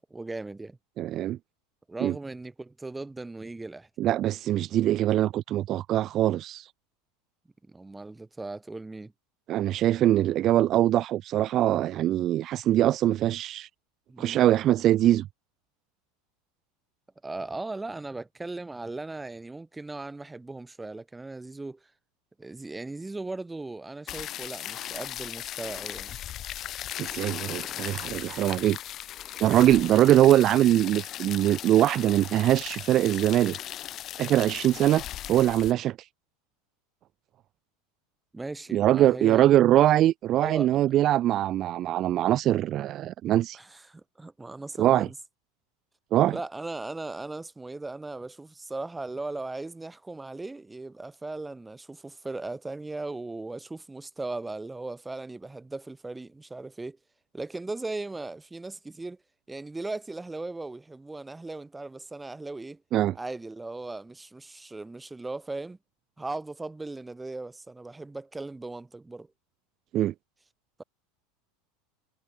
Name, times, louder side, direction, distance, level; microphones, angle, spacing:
voice 1, 0.1-0.8 1.9-3.9 7.7-9.1 14.1-14.5 17.2-21.9 22.4-26.2 27.6-28.0 38.3-39.4 40.4-40.8 43.5-45.1 46.3-57.0 57.3-59.2 59.5-62.8 63.1-65.8 66.2-69.3, right 2 dB, 10° right, 3.0 m, -38 dB
voice 2, 1.0-1.4 2.0-2.1 4.0-6.7 9.5-13.7 14.2-15.3 27.0-28.8 29.4-33.6 34.2-35.0 35.3-36.0 38.7-43.6 44.8-45.1 46.1-46.4 62.9-63.1 69.9-70.1, right 13 dB, 45° right, 0.6 m, -22 dB
sound 1, 24.1-35.7, left 12 dB, 45° left, 0.7 m, -37 dB
hypercardioid pair, 90°, 0 cm